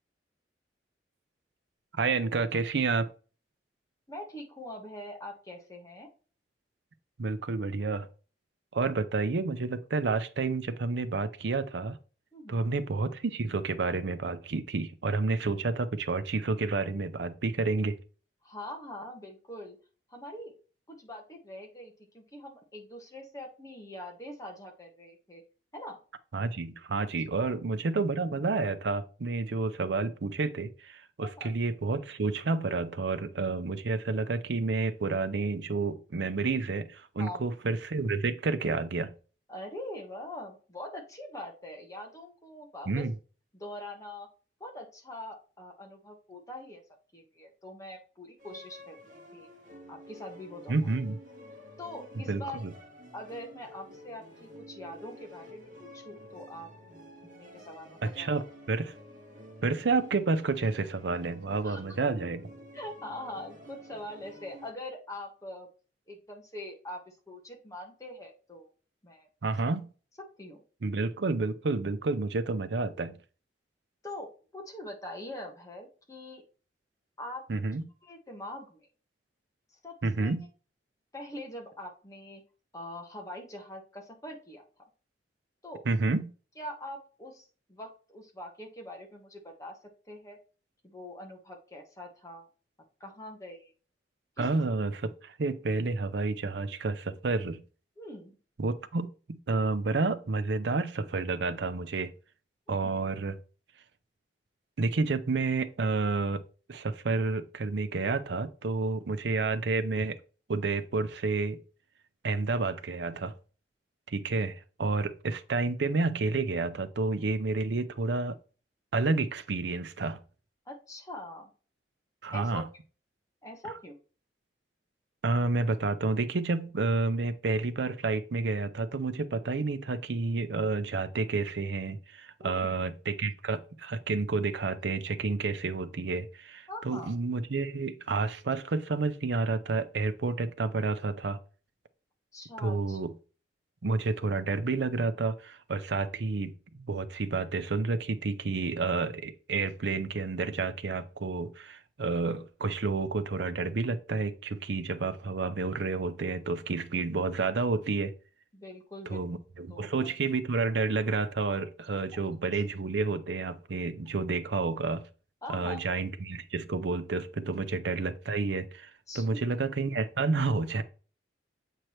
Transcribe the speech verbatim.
हाय अनका, कैसी हैं आप? मैं ठीक हूँ। अब है, आप कैसे हैं? बिल्कुल बढ़िया। और बताइए, मुझे लगता है लास्ट टाइम जब हमने बात किया था तो हम्म। हमने बहुत सी चीज़ों के बारे में बात की थी और हमने सोचा था कुछ और चीज़ों के बारे में बात भी करेंगे। हाँ हाँ, बिल्कुल। हमारी कुछ बातें रह गई थी क्योंकि हम एक दूसरे से अपनी यादें साझा कर रहे थे, है ना? हाँ जी, हाँ जी। और मुझे तो बड़ा मज़ा आया था, आपने जो सवाल पूछे थे उसके लिए बहुत सोचना पड़ा था। और अ, मुझे ऐसा लगा कि मैं पुराने जो मेमोरीज हैं हाँ। उनको फिर से विजिट करके आ गया। अरे वाह, बहुत अच्छी बात है। यादों को वापस हम्म। दोहराना बहुत अच्छा अ, अनुभव होता ही है सबके लिए। तो मैं पूरी कोशिश करूंगी कि आपके साथ भी वो हम्म। दोहराऊं। हम्म, तो इस बार बिल्कुल। अगर मैं आपसे आपकी कुछ यादों के बारे में पूछूं तो आप मेरे सवालों का अच्छा, जवाब। फिर फिर से आपके पास कुछ ऐसे सवाल हैं? वाह वाह, मजा आ जाएगा। हाँ हाँ, कुछ सवाल ऐसे हैं। अगर आप अ, एकदम से आप इसको उचित मानते हैं तो मैं हाँ हाँ, पूछ सकती हूँ। बिल्कुल बिल्कुल बिल्कुल, मुझे तो मजा आता है। तो मुझे बताइए अब है कि हम्म। आपके दिमाग में सबसे हम्म। पहले जब आपने अ, हवाई जहाज का सफर किया था, तो हम्म। क्या आप उस वक्त उस वाकये के बारे में मुझे बता सकते हैं कि वो अनुभव कैसा था? आप कहाँ गए, किसके साथ? हाँ, सबसे पहले हवाई जहाज का सफर, हम्म। वो तो अ, बड़ा मजेदार सफर लगा था मुझे। हम्म। और देखिए, जब मैं अ, सफर करने गया था तो मुझे याद है मैं उदयपुर से अहमदाबाद गया था। ठीक है। और इस टाइम पे मैं अकेले गया था तो ये मेरे लिए थोड़ा अलग एक्सपीरियंस था। अच्छा। ऐसा हाँ। क्यों? ऐसा क्यों? अ, मैं बताता हूँ। देखिए, जब अ, मैं पहली बार फ्लाइट में गया था तो मुझे पता ही नहीं था कि अ, जाते कैसे हैं, हम्म। टिकट का किन को दिखाते हैं, चेकिंग कैसे होती है। हाँ तो हाँ। मुझे आसपास कुछ समझ नहीं आ रहा था, एयरपोर्ट इतना बड़ा सा था। अच्छा अच्छा। तो मुझे थोड़ा डर भी लग रहा था। और साथ ही बहुत सी बातें सुन रखी थी कि एयरप्लेन के अंदर जाके आपको अ, कुछ लोगों को थोड़ा डर भी लगता है, क्योंकि जब आप हवा में उड़ रहे होते हैं तो उसकी स्पीड बहुत ज़्यादा होती है। बिल्कुल तो बिल्कुल। मुझे वो तो सोच के भी थोड़ा डर लग रहा था। और अ, जो बड़े झूले होते हैं, आपने जो देखा होगा, हाँ हाँ। जाइंट व्हील जिसको बोलते हैं, उस पे तो मुझे डर लगता ही है। तो मुझे लगा कहीं ऐसा ना हो जाए।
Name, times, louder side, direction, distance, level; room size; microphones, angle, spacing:
voice 1, 2.0-3.1 7.2-8.1 8.7-12.0 12.5-18.0 26.3-39.1 42.9-43.1 50.7-51.2 52.3-52.4 58.0-58.9 59.6-62.5 69.4-69.9 70.8-73.2 77.5-77.9 80.0-80.5 85.9-86.3 94.4-97.6 98.6-102.1 102.7-103.3 104.8-106.4 106.7-110.2 110.5-111.6 112.2-113.3 114.1-118.4 118.9-120.2 122.2-122.7 125.2-141.4 142.6-143.1 143.8-158.1 159.1-165.1 165.5-168.9 169.1-170.8, right 3 dB, 65° right, 0.5 m, -30 dB
voice 2, 4.1-6.1 12.3-12.8 18.4-19.8 20.1-20.5 20.9-25.4 25.7-26.0 27.4-27.5 31.2-31.5 37.2-37.4 39.5-43.0 43.5-44.3 44.6-46.8 47.1-49.5 49.9-50.9 51.8-52.6 53.1-56.7 57.2-58.3 61.6-61.8 62.7-65.7 66.1-68.7 69.0-69.3 70.4-70.6 74.0-76.4 77.2-77.4 78.0-78.9 79.8-80.3 81.1-82.4 82.7-84.6 85.6-85.8 86.6-89.8 90.1-90.4 90.8-92.5 93.0-93.7 94.4-94.5 98.0-98.3 102.7-103.0 120.7-121.5 122.3-122.6 123.4-124.0 132.4-132.7 136.7-137.1 142.3-143.0 158.5-159.2 159.7-159.9 165.4-165.8 167.5-167.6 169.1-169.4, left 1 dB, 20° left, 1.3 m, -43 dB
sound 1, 48.4-64.7, left 1 dB, 45° right, 1.8 m, -50 dB
7.7 x 4.6 x 3.1 m
head